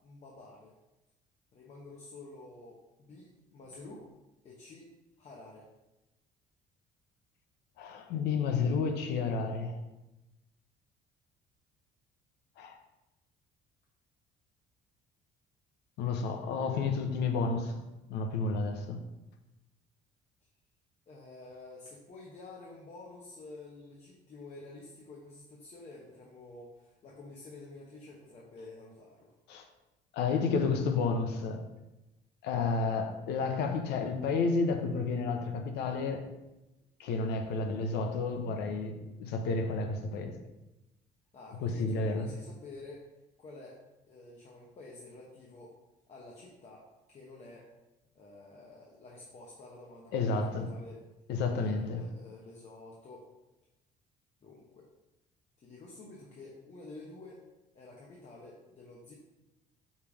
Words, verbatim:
Mbabane. Rimangono solo B. Maseru e C. Harare. B. Maseru e C. Harare. Non lo so, ho finito tutti i miei bonus, non ho più nulla adesso. Eh, se puoi dare un bonus eh, legittimo e realistico in questa situazione, potremmo, la commissione esaminatrice potrebbe valutarlo. Allora, io ti chiedo questo bonus. Eh, la capi- cioè, il paese da cui proviene l'altra capitale, che non è quella dell'Esoto, vorrei sapere qual è questo paese. È Ah, quindi tu possibile, vorresti vero? sapere qual è, eh, diciamo, il paese relativo alla città che non è eh, la risposta alla domanda qual è la Esatto, capitale esattamente. dell'Esoto. Dunque, ti dico subito che una delle due è la capitale dello Zip.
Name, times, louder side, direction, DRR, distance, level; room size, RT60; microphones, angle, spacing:
voice 1, 0.0-0.7 1.5-2.8 3.1-4.1 4.4-4.9 5.2-5.7 21.1-29.3 41.3-43.0 43.4-43.8 44.1-45.8 46.1-47.7 48.1-51.0 51.5-53.3 54.4-54.9 55.6-57.4 57.7-59.1, left 2 dB, 40° left, -4 dB, 1.1 m, -50 dB
voice 2, 7.8-9.8 12.6-12.8 16.0-17.8 18.1-19.0 29.5-29.6 30.1-31.6 32.4-36.2 37.0-40.4 41.6-42.3 50.1-50.7 51.3-52.0, left 4 dB, 80° left, 5 dB, 0.9 m, -31 dB
5.3 x 3.4 x 5.2 m, 0.99 s
cardioid pair, 110°, 17 cm